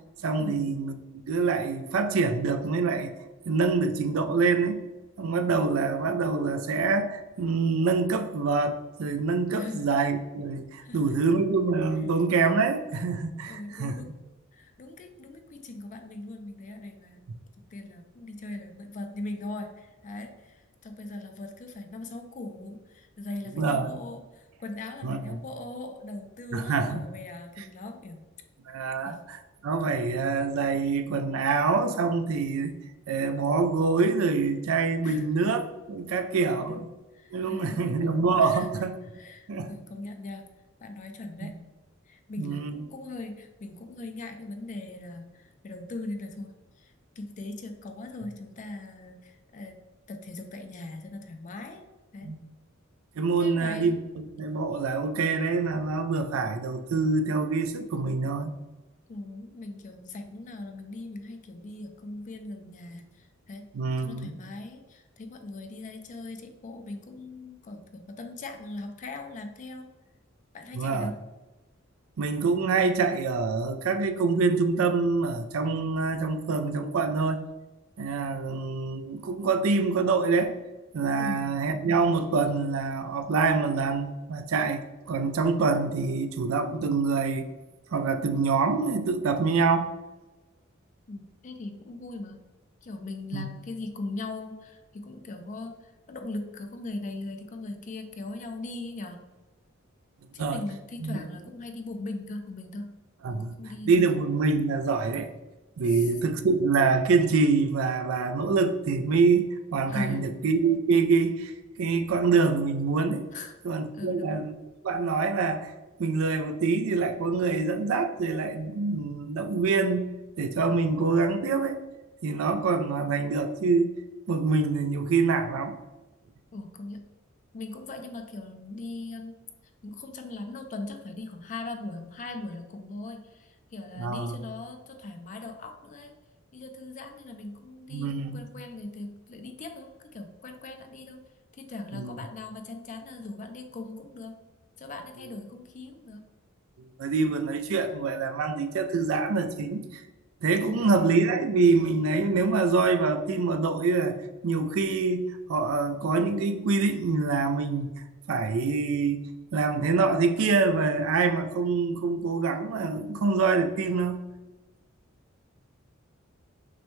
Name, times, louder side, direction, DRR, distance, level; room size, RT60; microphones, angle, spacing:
voice 1, 0.2-0.9 1.3-3.1 3.5-4.8 5.2-14.1 23.6-24.0 25.0-25.4 26.5-27.0 28.7-32.8 33.1-36.9 37.3-38.9 39.5-39.7 41.4-41.5 42.4-42.8 52.2-52.4 53.2-58.5 63.7-64.4 70.7-71.1 72.2-77.4 78.0-80.5 80.9-87.5 87.9-89.9 93.3-93.5 100.4-100.6 101.0-101.2 103.2-103.6 103.9-105.3 105.8-113.3 113.6-114.5 114.8-115.7 116.0-120.1 120.4-121.8 122.2-123.9 124.3-125.8 134.0-134.4 137.9-138.5 141.9-142.1 146.8-150.0 150.4-157.9 158.3-164.2, right 4 dB, 85° right, 8 dB, 0.4 m, -25 dB
voice 2, 9.5-9.9 10.8-11.1 13.5-14.2 14.5-17.2 17.7-28.2 29.0-29.2 35.0-35.3 36.1-36.8 37.1-38.8 39.1-40.5 40.8-41.6 42.0-49.8 50.1-51.9 52.1-52.3 53.4-54.0 59.1-63.7 64.0-69.9 70.5-71.2 81.2-81.5 91.1-92.4 92.8-99.2 100.3-102.9 103.3-104.2 105.8-106.1 109.9-110.4 113.3-113.6 113.9-114.4 126.5-127.0 127.5-129.4 129.8-136.2 136.5-141.2 141.5-144.4 144.8-146.2 150.6-151.1, left 2 dB, 35° left, 6 dB, 0.4 m, -40 dB
6.0 x 2.2 x 3.0 m, 1.1 s
head